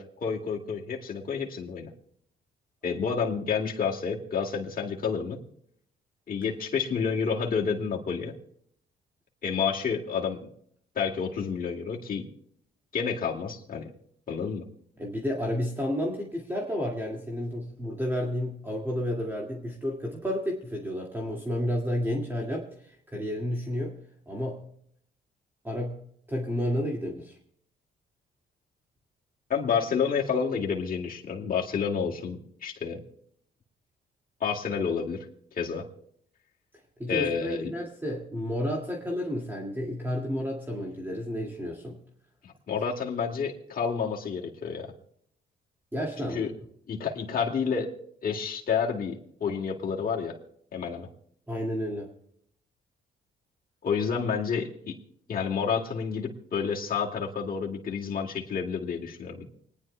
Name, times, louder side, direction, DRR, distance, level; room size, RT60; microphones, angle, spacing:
voice 1, 0.0-1.9 2.8-5.4 6.3-8.3 9.4-10.5 11.0-12.3 12.9-13.9 14.3-14.6 29.5-33.0 34.4-35.3 35.5-35.9 37.1-37.7 42.4-44.9 46.3-46.5 46.9-47.9 48.2-50.4 50.7-51.1 53.8-55.0 55.3-59.5, left 6 dB, 45° left, -1 dB, 2.2 m, -29 dB
voice 2, 15.0-23.9 24.3-24.6 25.6-26.0 26.3-27.3 37.0-42.0 45.9-46.5 51.5-52.1, equal, 10° right, -2 dB, 2.1 m, -31 dB
29.0 x 10.0 x 2.2 m, 0.66 s
cardioid pair, 90°, 20 cm